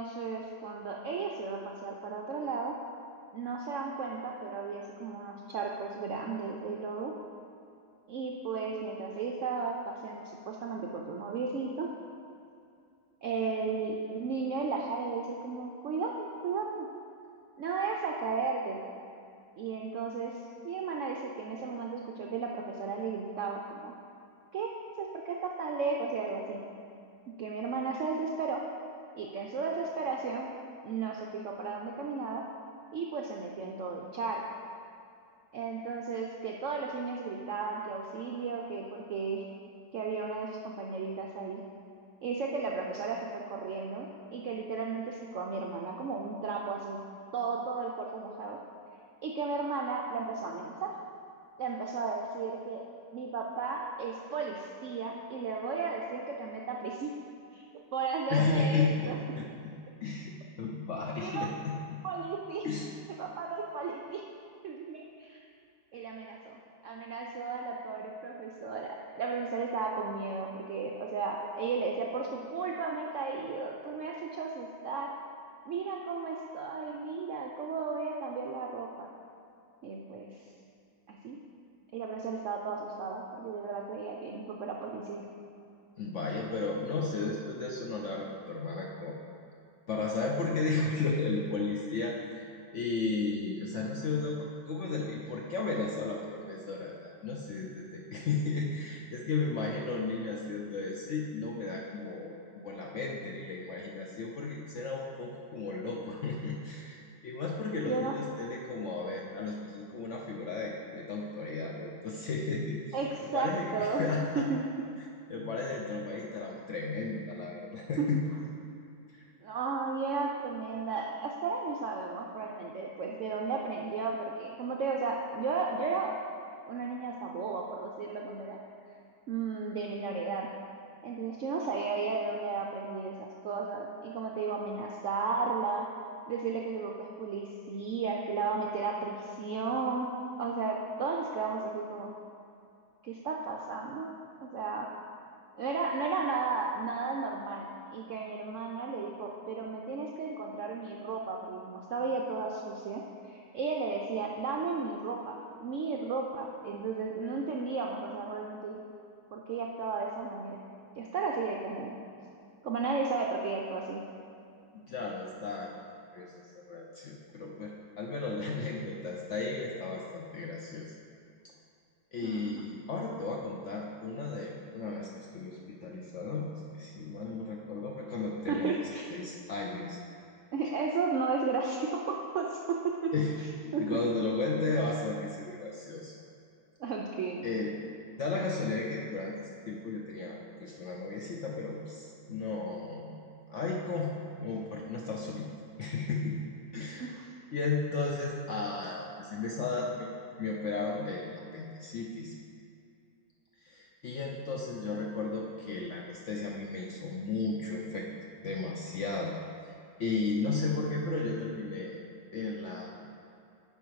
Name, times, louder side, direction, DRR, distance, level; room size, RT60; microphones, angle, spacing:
voice 1, 0.0-2.7 3.3-7.1 8.1-11.9 13.2-16.9 17.6-18.8 19.6-23.9 24.5-26.6 27.3-28.6 29.1-30.5 30.8-32.4 32.9-34.4 35.5-39.4 39.9-41.6 42.2-47.0 47.3-48.6 49.2-50.9 51.6-52.8 53.1-57.1 57.5-57.6 57.9-59.2 61.2-61.5 62.0-62.6 63.2-64.2 64.6-65.4 65.9-66.6 66.8-75.1 75.7-79.1 79.8-80.3 81.1-81.4 81.9-85.2 107.9-108.2 112.9-114.1 114.4-114.9 118.0-118.2 119.4-126.1 126.7-128.6 129.3-130.5 131.0-135.9 136.3-140.1 140.4-142.1 143.0-144.1 144.4-144.9 145.6-155.3 155.6-158.8 159.3-160.6 161.0-162.0 162.6-164.0 172.2-172.6 178.5-179.1 180.5-183.1 183.7-184.0 186.8-187.4 197.0-197.3, right 4 dB, 75° right, 0 dB, 0.7 m, -34 dB
voice 2, 58.3-59.7 60.0-62.0 62.6-62.9 86.0-89.2 89.9-113.0 113.3-114.5 115.3-118.2 119.1-119.2 164.7-165.7 166.1-170.9 172.1-178.7 179.1-180.0 183.1-183.4 183.6-186.1 187.4-187.7 188.2-193.1 193.5-194.1 194.4-195.5 195.8-196.4 196.7-197.2 197.5-200.1 200.4-202.3 203.6-208.1 208.4-209.3 210.0-212.0 212.3-212.9, left 3 dB, 65° left, -1 dB, 0.7 m, -34 dB
9.0 x 5.4 x 4.6 m, 2.5 s
omnidirectional pair, 1.9 m